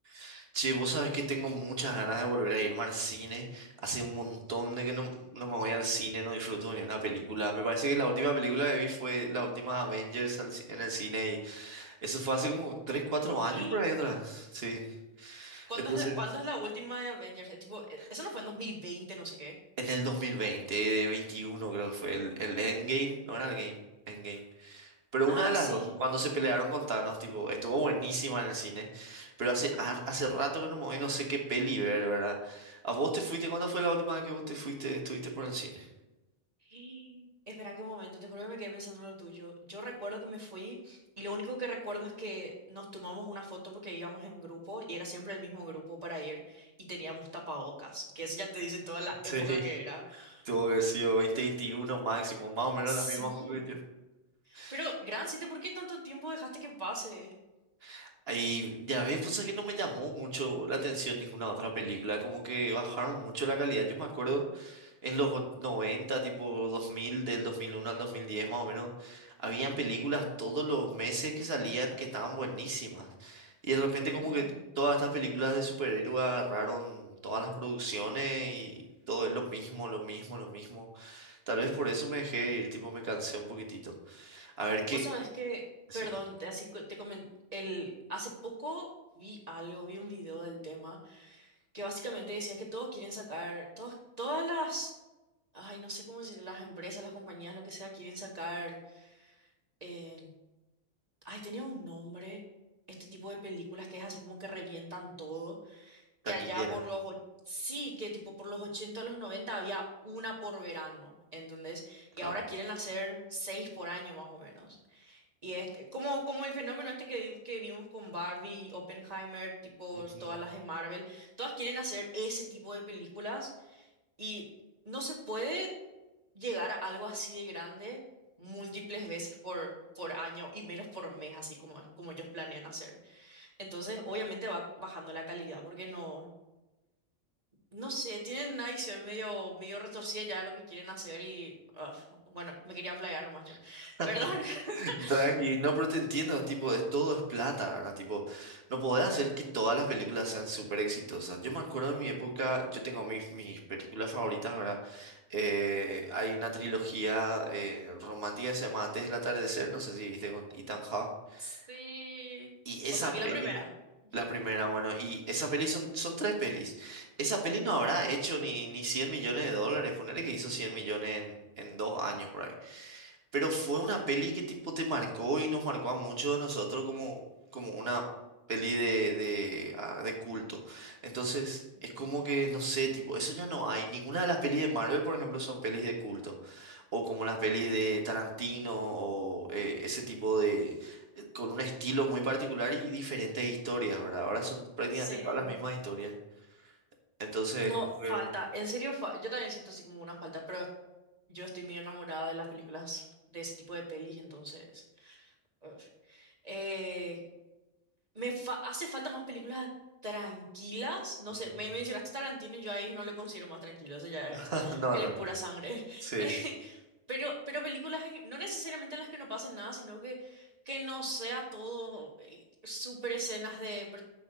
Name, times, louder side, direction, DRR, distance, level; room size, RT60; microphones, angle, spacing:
voice 1, 0.0-16.2 18.0-18.1 19.8-23.8 24.1-35.9 49.2-49.6 50.4-53.8 54.5-54.8 57.8-74.5 74.7-78.7 79.1-85.0 85.9-86.1 106.2-106.8 112.2-112.4 119.9-120.4 143.5-143.6 144.0-144.1 144.7-161.8 162.6-163.5 164.1-177.2 177.5-178.0 178.5-196.1 197.2-198.2 214.3-215.1 216.0-216.3, right 2 dB, 55° right, 2 dB, 1.5 m, -33 dB
voice 2, 13.5-13.8 15.7-19.6 25.3-25.9 36.6-50.5 52.9-53.7 54.5-57.3 74.2-74.6 84.9-85.6 85.9-87.2 87.5-88.9 89.2-94.9 95.5-99.3 99.8-100.3 101.2-102.4 103.1-107.2 107.5-123.9 124.2-124.4 124.9-125.7 126.3-128.0 128.4-136.3 137.7-145.3 161.4-162.5 162.9-163.7 181.9-182.1 194.9-195.5 197.6-200.7 201.3-205.3 205.6-207.2 208.2-209.7 210.0-216.8 217.1-224.0, right 1 dB, 30° right, -1 dB, 1.8 m, -39 dB
8.6 x 5.9 x 4.0 m, 1.0 s
omnidirectional pair, 1.3 m